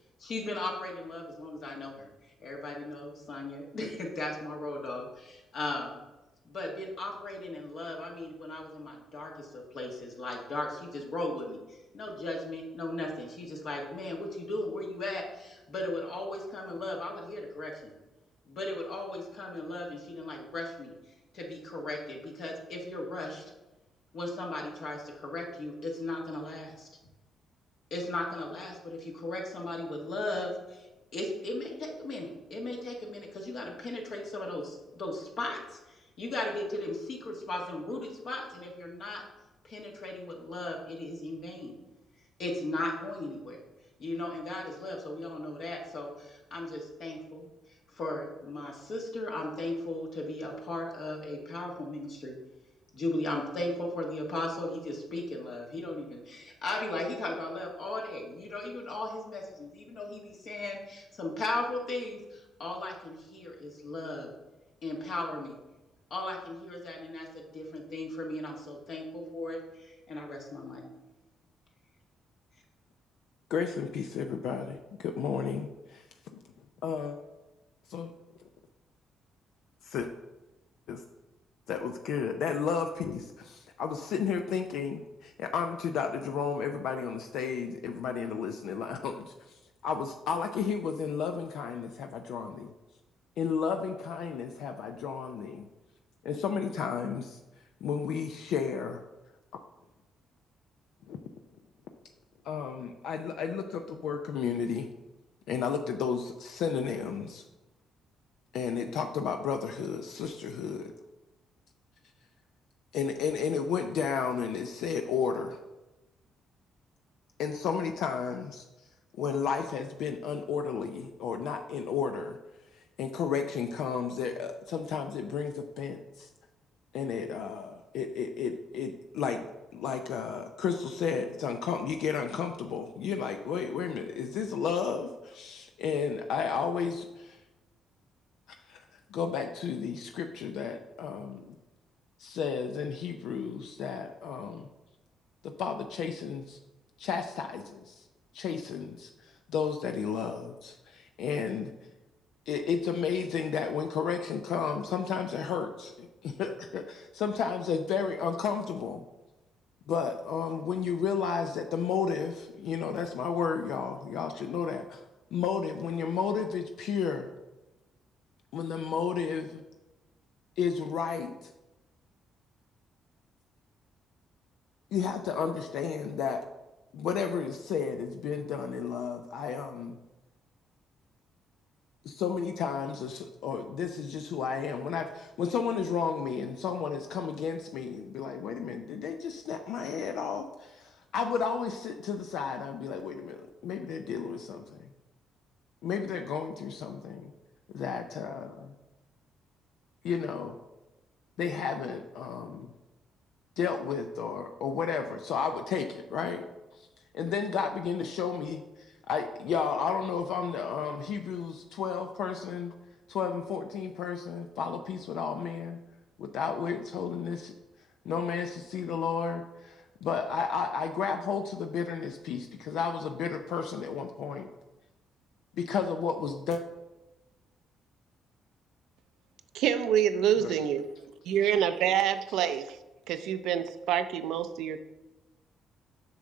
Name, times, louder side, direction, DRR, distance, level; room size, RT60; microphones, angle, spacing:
voice 1, 0.2-2.1 2.4-6.0 6.5-17.9 18.5-20.9 21.3-23.5 24.1-26.9 27.9-30.9 31.1-39.2 39.6-41.8 42.4-43.6 44.0-47.5 47.9-52.4 52.9-64.3 64.8-65.5 66.1-70.8, left 2 dB, 65° left, 0 dB, 1.9 m, -37 dB
voice 2, 73.5-76.0 76.8-77.2 77.9-78.1 79.8-80.1 80.9-81.0 81.7-89.3 89.8-92.7 93.4-95.7 96.2-97.4 97.8-99.0 101.1-101.2 102.4-104.9 105.5-107.4 108.5-110.9 112.9-115.6 117.4-118.6 119.2-122.4 123.0-126.3 126.9-129.4 129.7-137.4 138.7-138.8 139.1-141.6 142.2-144.7 145.4-146.6 147.0-148.0 148.3-151.7 152.5-159.0 159.9-165.0 165.3-167.3 168.5-169.6 170.6-171.5 174.9-176.4 176.9-180.0 182.0-194.9 195.8-197.3 197.7-198.7 200.0-200.6 201.4-202.7 203.6-206.4 207.1-208.6 209.1-212.7 213.1-215.8 216.2-217.5 218.1-224.5 225.6-226.6 230.4-230.6, left 6 dB, 85° left, 6 dB, 0.4 m, -32 dB
voice 3, 229.5-230.8 231.3-232.6 233.1-234.8, right 9 dB, 90° right, 11 dB, 0.4 m, -27 dB
6.8 x 6.4 x 3.8 m, 1.0 s
cardioid pair, 90°, 0 cm